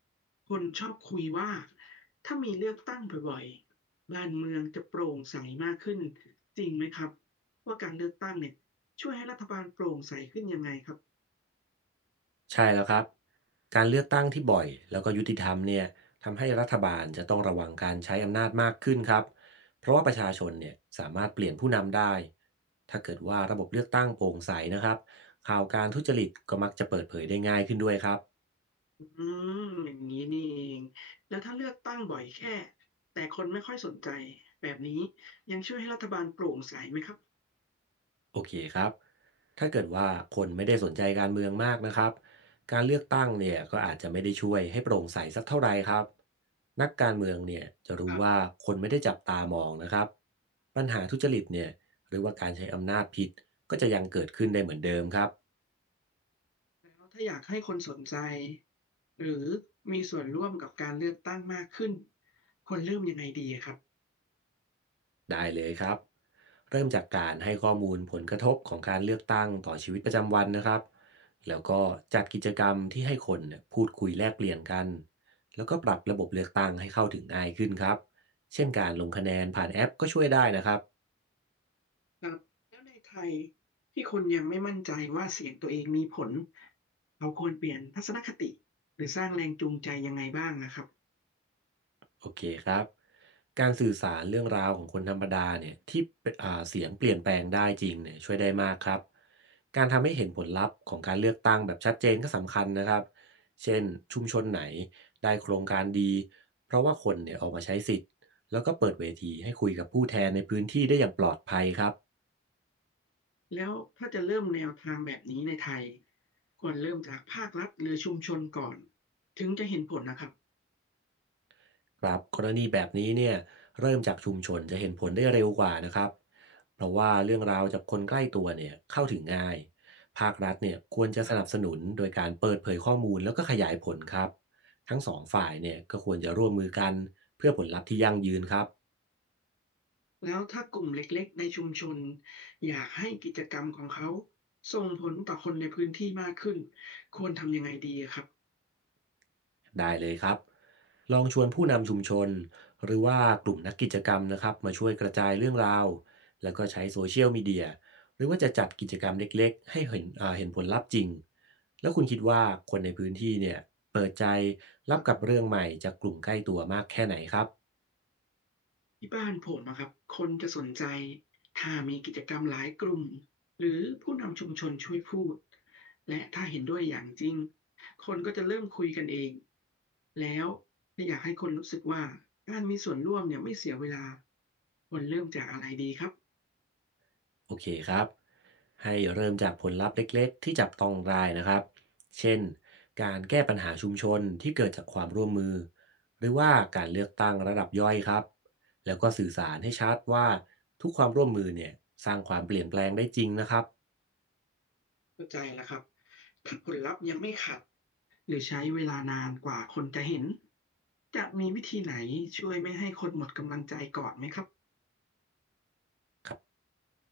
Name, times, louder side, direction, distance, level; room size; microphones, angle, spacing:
voice 1, 0.5-3.6 4.1-6.1 6.6-7.1 7.7-8.5 9.0-11.0 29.1-32.7 33.2-37.2 48.1-48.2 57.1-58.6 59.2-62.0 62.7-63.8 82.2-82.4 82.7-83.5 84.0-86.7 87.2-88.6 89.0-90.8 113.5-116.0 116.6-118.9 119.4-120.3 131.3-131.4 140.2-144.2 144.6-148.3 169.1-171.2 171.5-173.2 173.6-175.4 175.7-177.5 177.8-179.4 180.2-180.6 181.0-182.2 182.5-184.2 184.9-186.1 205.3-205.8 206.1-207.6 208.3-210.4 211.1-214.4, left 3 dB, 85° left, 0.7 m, -35 dB
voice 2, 12.5-13.0 13.7-15.9 16.2-19.2 19.8-22.3 22.9-25.2 25.4-28.2 38.3-38.9 39.6-42.1 42.7-46.0 46.8-50.1 50.8-51.7 52.1-53.3 53.7-55.3 65.3-66.0 66.7-70.8 71.5-75.0 75.7-78.0 78.5-80.8 92.4-92.8 93.6-96.0 96.4-99.0 99.7-103.0 103.6-104.9 105.2-106.2 106.7-108.0 108.5-111.9 122.0-123.4 123.8-126.1 126.8-129.6 130.2-134.3 134.9-137.1 137.4-138.7 149.7-150.4 151.1-156.0 156.4-157.7 158.2-161.2 161.8-163.6 163.9-167.5 187.6-188.1 188.8-191.6 192.1-192.5 193.0-195.6 196.2-198.2 198.9-200.4 200.8-201.7 202.0-203.6 216.2-216.3, right 4 dB, 60° right, 0.5 m, -28 dB
2.7 x 2.5 x 2.3 m
head